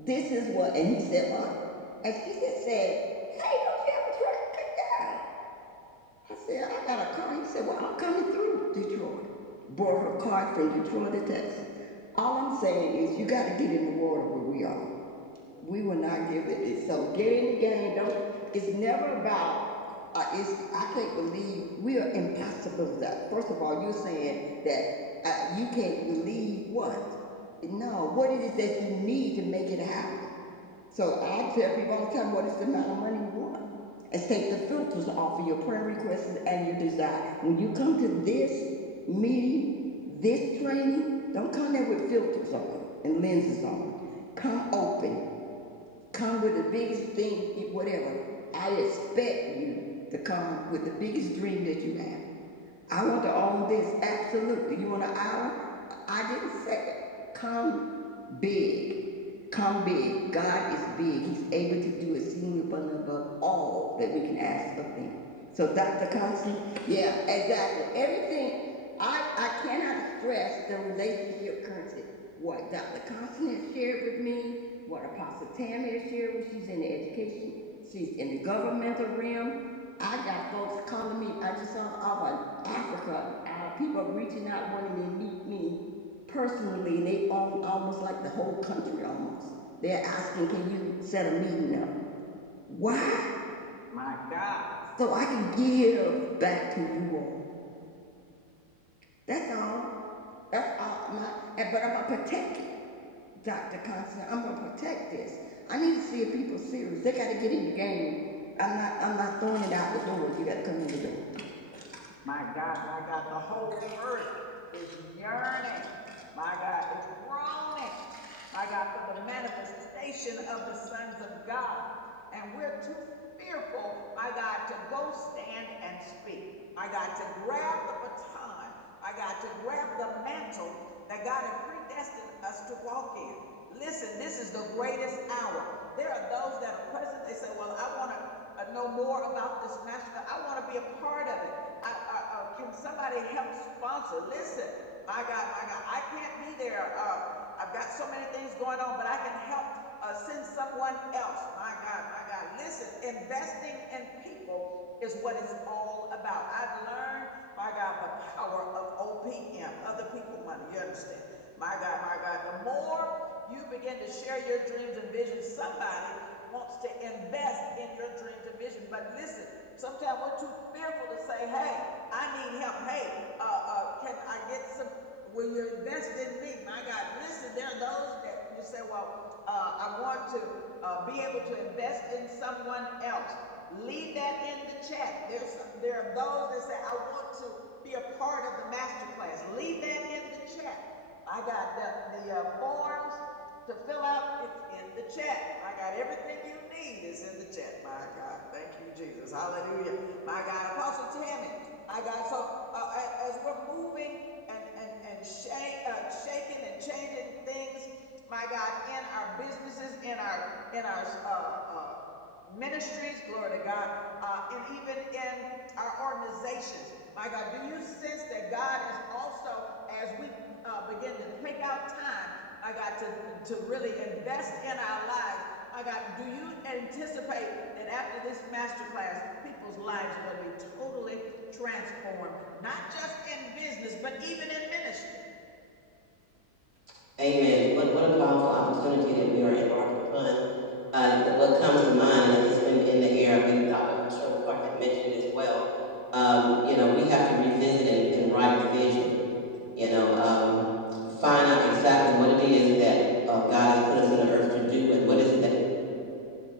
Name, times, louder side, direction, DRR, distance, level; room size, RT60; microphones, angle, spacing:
voice 1, 0.0-1.6 2.0-3.0 3.3-5.2 6.2-9.2 9.7-14.9 15.6-19.7 20.1-24.9 25.2-27.0 27.6-30.3 30.9-33.6 34.1-38.6 39.1-39.7 40.1-42.8 43.0-43.9 44.4-45.2 46.1-48.2 48.5-49.8 50.1-52.2 52.9-57.0 57.3-57.8 58.3-59.0 59.5-65.1 65.5-68.6 69.0-72.0 72.4-74.6 74.9-77.5 77.9-79.6 80.0-85.8 86.3-89.5 89.8-91.9 92.7-93.3 95.0-97.4 99.3-99.9 100.5-102.7 103.4-108.2 108.6-111.4 111.7-112.0 113.8-113.9 114.7-114.9 118.1-118.6, equal, 10° left, -1 dB, 0.7 m, -30 dB
voice 2, 93.9-94.6 112.2-114.3 114.7-116.0 116.3-117.9 118.5-121.8 122.3-123.0 123.4-126.4 126.8-128.7 129.0-130.7 131.1-133.4 133.7-135.7 135.9-138.2 138.6-144.7 145.1-149.6 150.0-154.6 155.0-157.3 157.6-161.2 161.6-163.1 163.5-166.1 166.5-169.5 169.8-171.8 172.1-173.1 173.4-174.9 175.3-179.1 179.5-180.5 180.8-183.4 183.7-187.5 187.8-190.8 191.3-193.2 193.7-201.5 201.9-204.2 204.5-207.9 208.3-210.4 210.7-212.0 212.5-213.9 214.2-215.5 215.8-219.6 219.9-220.3 220.6-222.3 222.6-225.4 225.7-227.5 227.8-231.2 231.5-235.2, left 1 dB, 50° left, -2 dB, 2.0 m, -36 dB
voice 3, 237.2-240.4 240.9-245.6 246.1-249.2 249.8-250.6 251.0-253.0 253.3-255.5, left 1 dB, 35° right, -6 dB, 4.5 m, -23 dB
26.0 x 11.5 x 3.1 m, 2.7 s
omnidirectional pair, 1.8 m